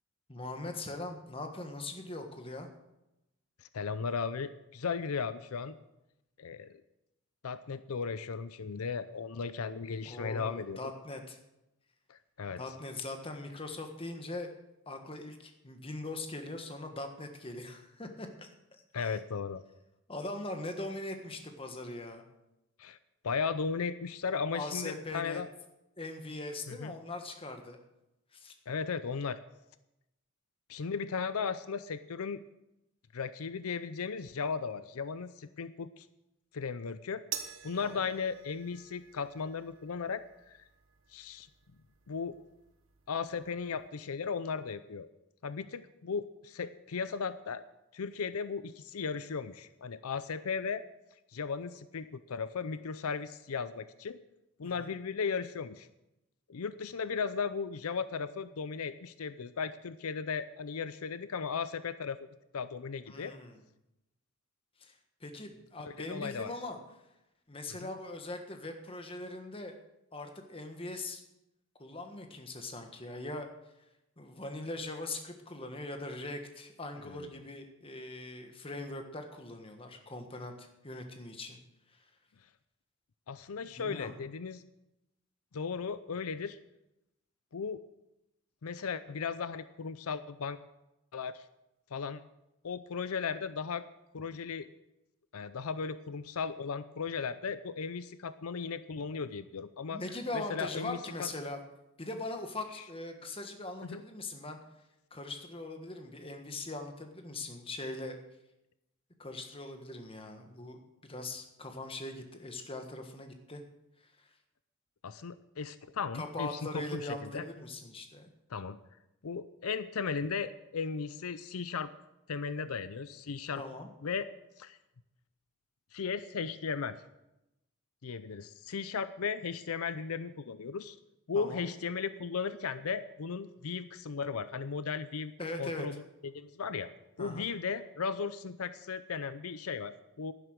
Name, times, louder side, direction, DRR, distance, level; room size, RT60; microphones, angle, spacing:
voice 1, 0.3-2.7 10.0-11.4 12.6-14.5 14.9-19.2 20.1-22.2 24.5-25.4 26.0-27.8 28.3-28.5 37.8-38.0 54.6-54.9 63.1-63.6 64.8-64.9 65.2-66.8 67.5-69.7 70.1-71.2 71.8-73.5 74.2-81.6 83.8-84.1 99.9-101.6 102.0-104.6 105.1-108.1 109.2-113.6 116.1-118.3 123.6-123.9 131.3-131.7 135.4-135.9 137.2-137.5, left 2 dB, 25° left, 5 dB, 1.4 m, -41 dB
voice 2, 3.6-5.7 6.4-6.8 7.4-10.9 12.1-12.6 18.9-19.6 22.8-23.0 23.2-25.5 26.7-27.0 28.7-29.4 30.7-32.4 33.1-36.1 36.5-37.2 37.6-40.6 41.1-41.5 42.1-42.4 43.1-45.1 45.4-47.6 47.9-50.8 51.3-54.2 54.6-55.9 56.5-62.2 62.5-63.3 65.8-66.5 67.7-67.9 77.1-77.3 83.3-84.6 85.5-86.6 87.5-87.8 88.6-90.6 91.1-91.4 91.9-92.2 92.6-93.8 94.1-94.7 95.3-100.0 100.3-101.3 103.8-104.0 115.0-117.4 118.5-118.8 119.2-121.9 122.3-123.6 124.0-124.3 124.6-124.8 125.9-127.0 128.0-131.0 131.3-135.3 135.6-136.0 136.3-136.9 137.2-140.3, left 5 dB, 85° left, 14 dB, 0.6 m, -36 dB
sound 1, 37.3-43.9, right 9 dB, 65° right, 1.2 m, -48 dB
11.0 x 11.0 x 6.5 m, 0.90 s
head